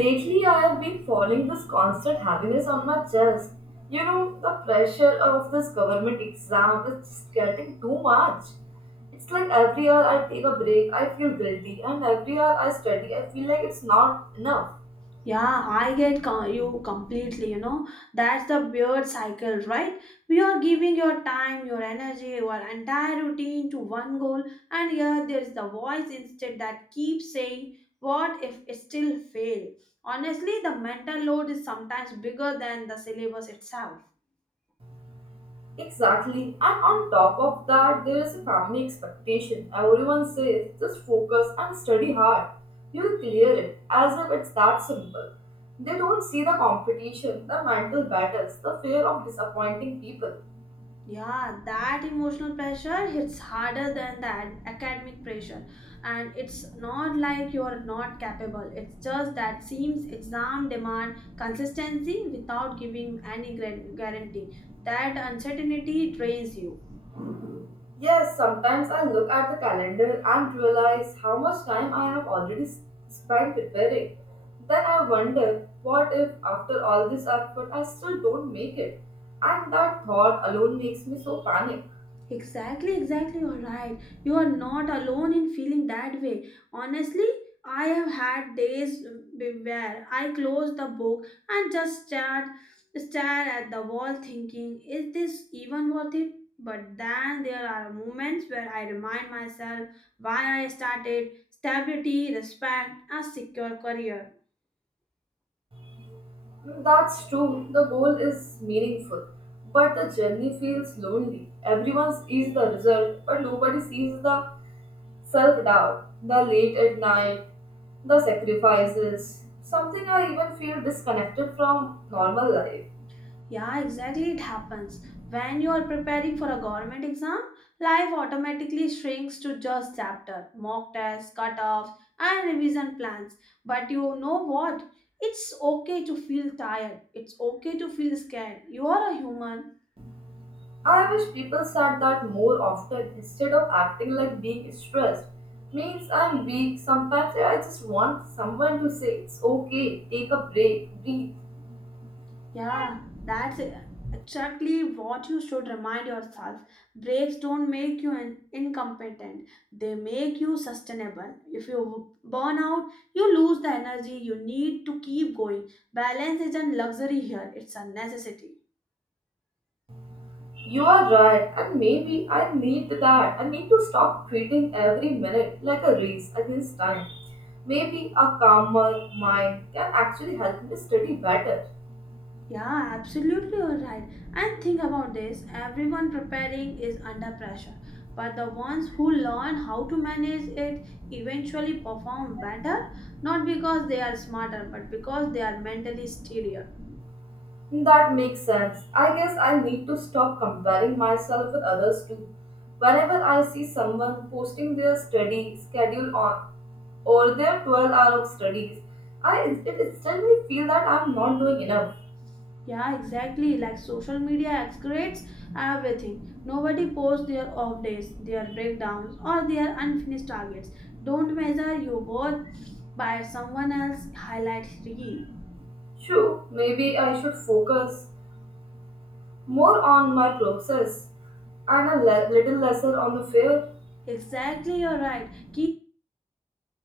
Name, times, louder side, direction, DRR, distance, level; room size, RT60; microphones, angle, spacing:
voice 1, 0.0-3.5 3.9-7.0 7.3-8.4 9.3-14.7 35.8-42.5 42.9-45.3 45.8-50.4 67.1-67.7 68.0-72.7 73.3-74.1 74.7-75.6 75.8-78.9 79.4-81.8 106.6-109.2 109.7-114.5 115.3-117.4 118.0-119.2 119.7-122.8 125.0-125.2 140.8-145.2 145.7-151.3 152.7-152.9 170.6-177.2 177.7-181.6 192.4-192.5 197.7-202.2 202.8-206.4 207.0-208.8 209.2-211.9 220.8-221.0 226.0-228.0 229.5-230.9 231.7-233.7, equal, 40° right, 1 dB, 0.8 m, -23 dB
voice 2, 15.2-27.8 28.0-29.7 30.0-34.0 51.1-66.7 82.3-99.9 100.2-101.4 101.6-104.3 123.5-125.0 125.3-131.9 132.2-133.3 133.6-134.8 135.2-139.7 152.5-153.8 154.1-165.6 165.9-168.5 182.5-187.8 188.2-190.8 191.1-196.7 212.7-220.7 221.0-222.7 223.0-225.3 234.1-235.7, equal, 5° left, 0 dB, 0.7 m, -29 dB
2.5 x 2.1 x 3.0 m, 0.37 s
wide cardioid pair, 50°, 14 cm